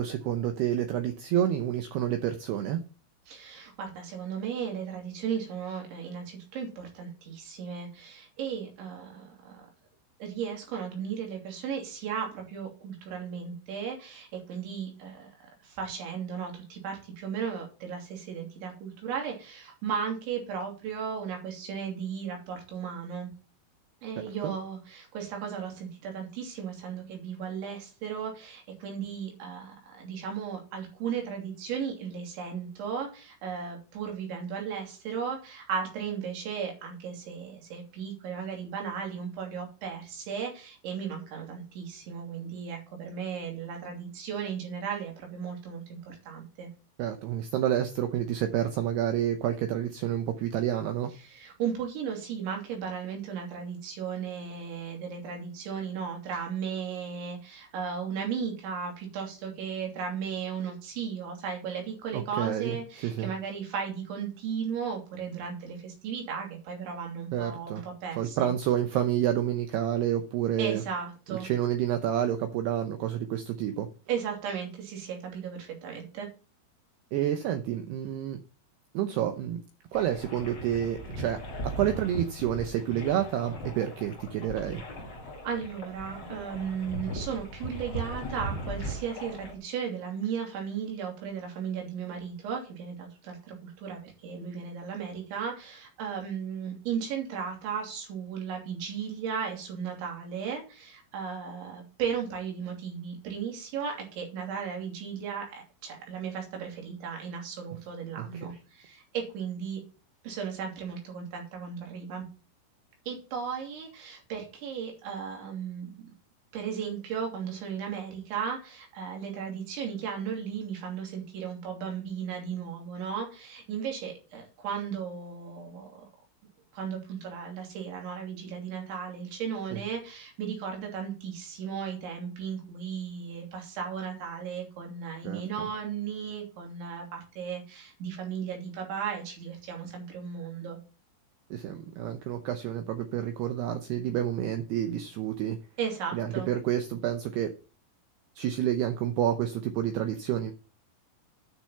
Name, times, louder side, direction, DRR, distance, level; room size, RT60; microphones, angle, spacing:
voice 1, 0.0-2.8 24.4-24.5 47.0-51.1 62.1-62.8 63.0-63.3 67.3-67.8 68.2-70.8 71.3-73.9 77.1-78.4 78.9-79.6 79.9-81.4 81.6-84.8 108.2-108.3 129.7-129.8 135.2-135.7 141.5-145.6 146.1-147.5 148.4-150.5, right 11 dB, 85° right, 7 dB, 2.3 m, -29 dB
voice 2, 3.3-9.6 10.2-23.3 24.0-46.7 51.2-68.5 70.6-71.5 74.1-76.3 85.4-109.8 110.2-112.3 113.1-115.9 116.5-125.9 126.7-140.8 145.8-146.5, right 7 dB, 65° right, 1 dB, 5.1 m, -35 dB
sound 1, 79.9-89.5, right 1 dB, 45° left, 1.4 m, -38 dB
10.0 x 6.2 x 5.7 m, 0.34 s
omnidirectional pair, 5.8 m